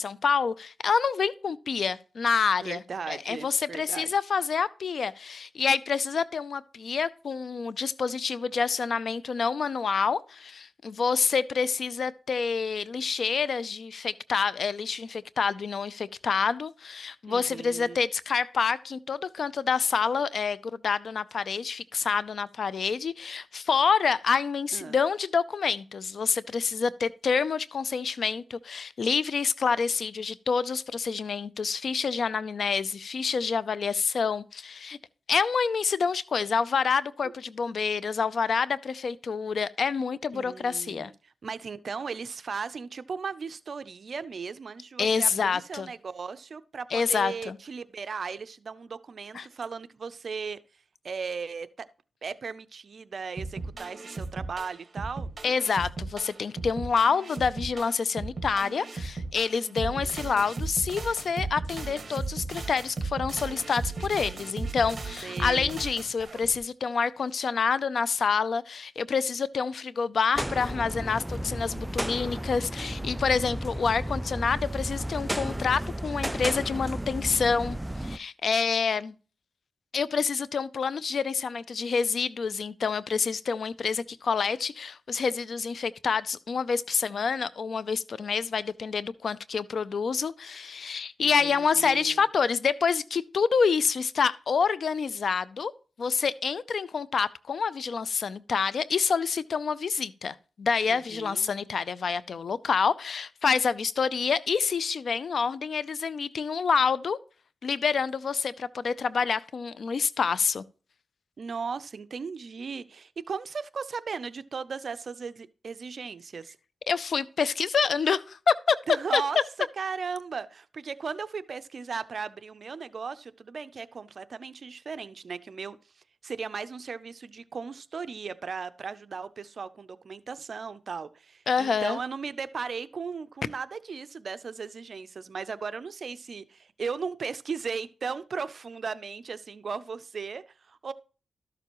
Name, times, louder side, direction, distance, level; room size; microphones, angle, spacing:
voice 1, 0.0-2.8 3.1-35.0 35.3-41.1 45.0-45.9 46.9-47.6 49.3-49.5 55.4-79.1 79.9-95.7 96.0-107.2 107.6-110.6 116.9-118.8 119.1-119.2 131.5-132.0, left 5 dB, 65° left, 0.4 m, -27 dB
voice 2, 2.6-4.1 17.3-18.0 24.7-25.0 40.3-50.6 51.0-51.9 52.2-55.3 59.6-60.2 65.2-65.8 91.2-92.2 100.9-101.5 111.4-116.6 118.9-119.4 119.8-125.8 126.2-140.9, right 5 dB, 60° right, 0.5 m, -37 dB
sound 1, 53.4-66.6, right 3 dB, 40° right, 1.8 m, -36 dB
sound 2, 70.3-78.2, right 1 dB, 10° right, 0.3 m, -33 dB
12.5 x 6.8 x 3.0 m
cardioid pair, 70°, 0 cm